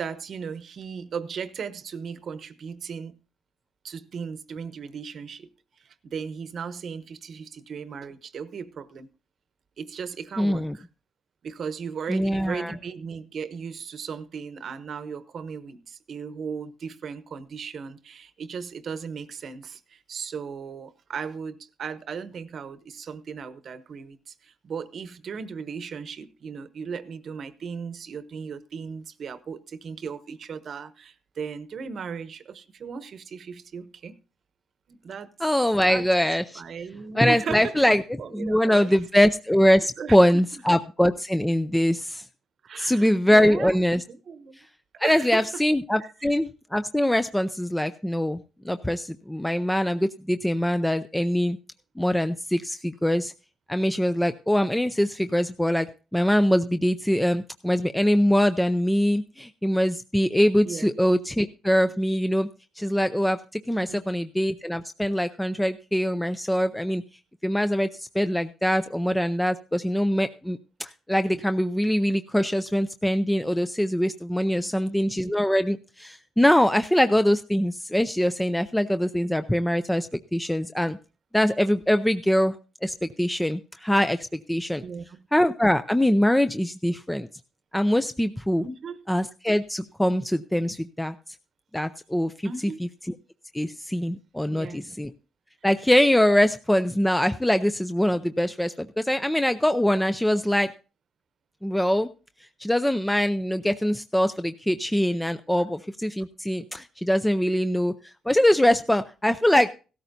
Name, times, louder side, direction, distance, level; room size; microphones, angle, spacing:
voice 1, 0.0-3.1 3.8-5.5 5.8-9.1 9.8-10.9 11.4-34.2 34.9-36.1 36.5-37.9 38.2-38.9 40.0-40.2 42.6-43.8 44.1-44.6 45.0-45.4 46.0-46.3 60.6-60.9 63.8-64.2 74.5-75.0 84.8-85.2 88.6-89.0 92.4-92.8 94.5-94.9, right 6 dB, 55° right, 0.9 m, -37 dB
voice 2, 10.4-10.8 12.1-12.8 35.4-36.6 37.2-38.0 38.3-42.3 42.8-44.0 45.0-48.4 48.6-51.6 52.0-53.3 53.7-62.5 62.8-63.4 63.7-67.0 67.4-81.0 81.3-82.6 82.8-84.8 85.3-87.3 87.7-88.6 89.1-91.1 91.7-92.5 93.5-95.1 95.6-100.7 101.6-102.1 102.6-109.7, equal, 5° left, 0.5 m, -23 dB
16.0 x 13.5 x 2.7 m
cardioid pair, 90°, 0 cm